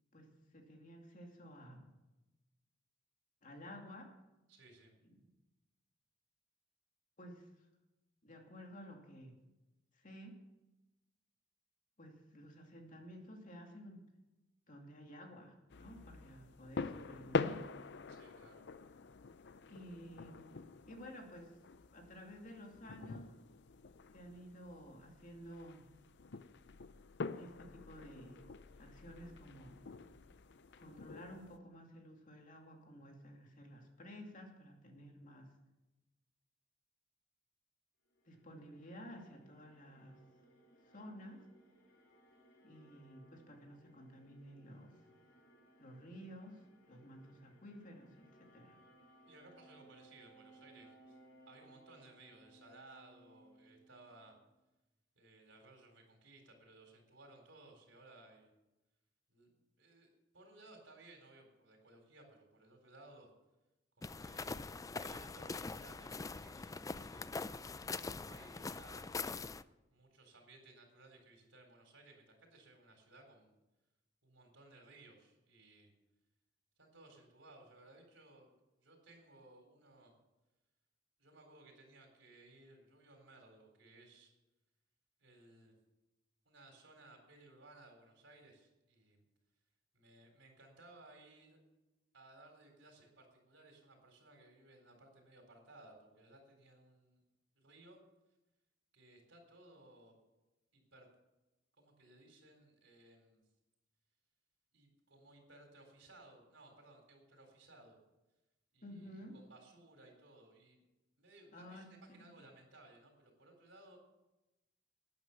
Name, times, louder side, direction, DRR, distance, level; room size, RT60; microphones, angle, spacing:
voice 1, 0.1-1.9 3.4-4.1 5.0-5.2 7.2-7.5 8.2-9.4 9.9-10.4 12.0-14.0 14.7-17.7 19.7-20.5 20.9-21.5 21.9-23.3 24.1-25.9 27.4-28.4 28.8-29.8 30.8-35.5 38.3-40.2 40.9-41.4 42.6-44.9 45.8-48.8 108.8-109.4 111.5-111.9 112.4-112.5, equal, 45° left, 2 dB, 2.5 m, -53 dB
voice 2, 4.5-5.0 18.1-18.7 49.3-51.2 51.5-54.4 55.2-58.5 59.3-63.3 64.0-67.7 68.2-69.1 69.9-73.5 74.2-75.9 76.8-78.5 78.8-80.1 81.2-84.3 85.2-85.7 86.5-89.2 89.9-91.6 92.1-97.2 97.6-98.0 98.9-100.2 100.7-101.1 101.7-103.4 104.7-108.0 108.7-110.8 111.2-114.0, right 2 dB, 75° right, 3 dB, 4.0 m, -60 dB
sound 1, 15.7-31.6, left 4 dB, 65° left, 0.6 m, -45 dB
sound 2, 38.2-54.5, right 1 dB, 80° left, 4.0 m, -64 dB
sound 3, 64.0-69.6, left 4 dB, 20° left, 0.3 m, -43 dB
13.0 x 9.6 x 7.1 m, 1.0 s
head